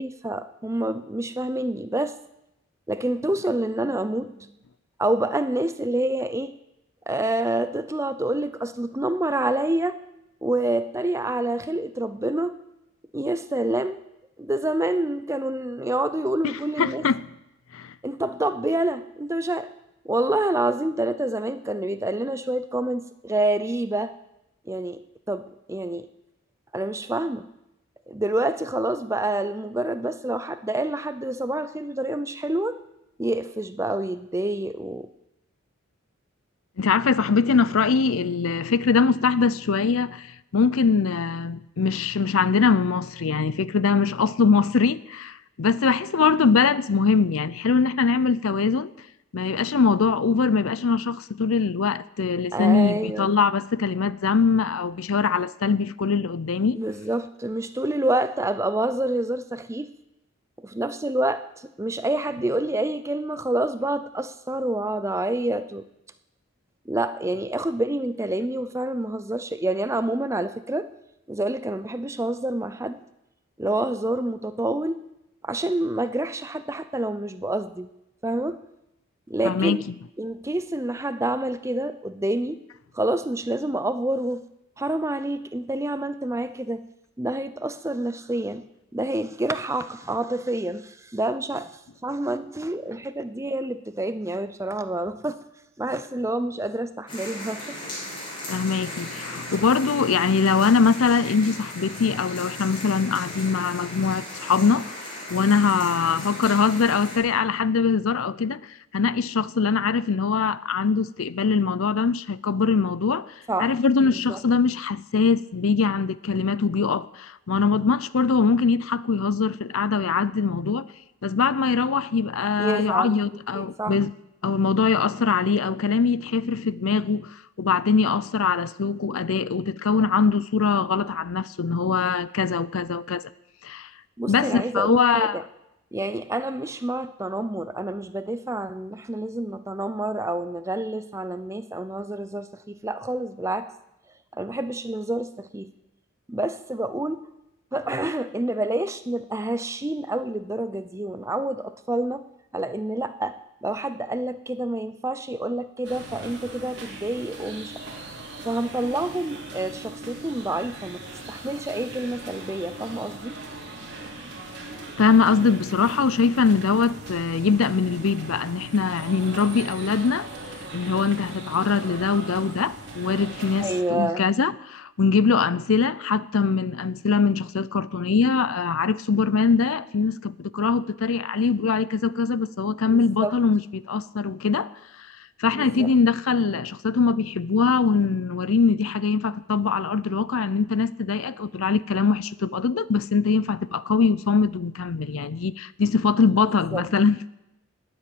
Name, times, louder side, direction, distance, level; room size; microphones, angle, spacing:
voice 1, 0.0-2.2 2.9-4.5 5.0-6.5 7.1-10.0 10.4-12.6 13.1-14.0 14.4-17.0 18.0-19.7 20.0-24.1 24.7-25.0 25.3-26.1 26.7-27.4 28.1-32.8 33.2-35.1 52.5-53.3 56.7-59.9 60.6-65.9 66.9-70.9 71.3-73.0 73.6-75.0 75.4-77.9 78.2-78.6 79.3-79.8 80.2-82.6 82.9-84.4 84.8-86.8 87.2-88.7 88.9-91.7 92.0-95.4 95.8-97.8 98.0-98.1 99.5-99.6 113.5-113.7 114.0-114.4 122.6-123.1 123.8-124.0 134.2-135.4 135.9-143.7 144.4-145.7 146.3-147.2 147.7-152.2 152.5-153.3 153.6-157.7 158.4-161.0 161.3-163.4 173.6-174.2 182.9-183.4 185.5-185.9 196.4-196.9, right 1 dB, 15° right, 0.6 m, -27 dB
voice 2, 16.8-17.3 17.7-17.9 36.8-48.9 49.3-56.8 79.4-79.8 98.5-104.9 105.3-108.6 108.9-113.3 113.6-120.9 121.2-124.1 124.4-133.2 133.6-133.9 134.3-135.4 165.0-170.3 170.7-184.7 185.4-197.2, left 5 dB, 80° left, 0.5 m, -22 dB
sound 1, 97.1-107.2, left 1 dB, 25° left, 5.1 m, -37 dB
sound 2, 155.8-173.8, right 2 dB, 55° right, 3.4 m, -39 dB
19.0 x 7.9 x 8.6 m
head